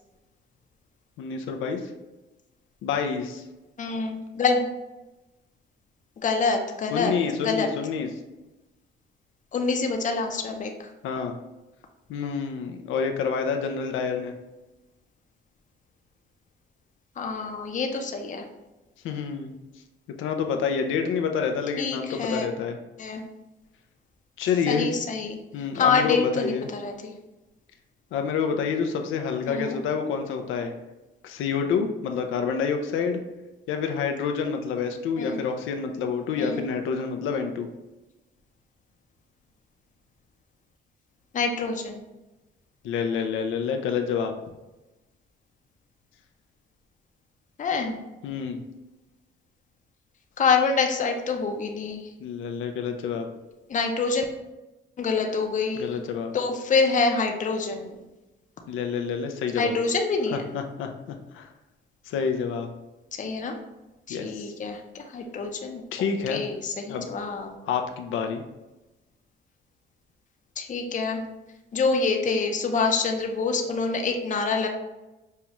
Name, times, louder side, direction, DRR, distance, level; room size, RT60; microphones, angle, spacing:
voice 1, 1.2-1.9 2.8-3.4 6.9-8.1 11.0-11.4 12.1-14.3 19.0-19.5 20.1-22.8 24.4-24.9 25.5-26.7 28.1-30.7 31.2-33.2 33.7-37.7 42.8-44.3 48.2-48.6 52.2-53.3 55.8-56.3 58.7-59.8 60.5-61.5 62.1-62.7 64.1-64.5 65.9-66.4 66.9-67.1 67.7-68.4, left 6 dB, 85° left, 5 dB, 0.5 m, -28 dB
voice 2, 3.8-4.6 6.2-7.1 7.4-7.7 9.5-10.7 17.2-18.5 21.8-22.5 23.0-23.2 24.7-25.4 25.7-27.1 29.5-29.8 35.2-35.4 36.4-36.6 41.3-42.0 47.6-48.0 50.4-52.1 53.7-54.2 55.0-55.9 56.3-58.0 59.6-60.5 63.2-63.6 64.1-65.8 66.3-67.5 70.6-71.2 71.7-74.7, left 4 dB, 40° left, 4 dB, 0.6 m, -26 dB
5.4 x 2.3 x 2.9 m, 1.0 s
cardioid pair, 90°, 20 cm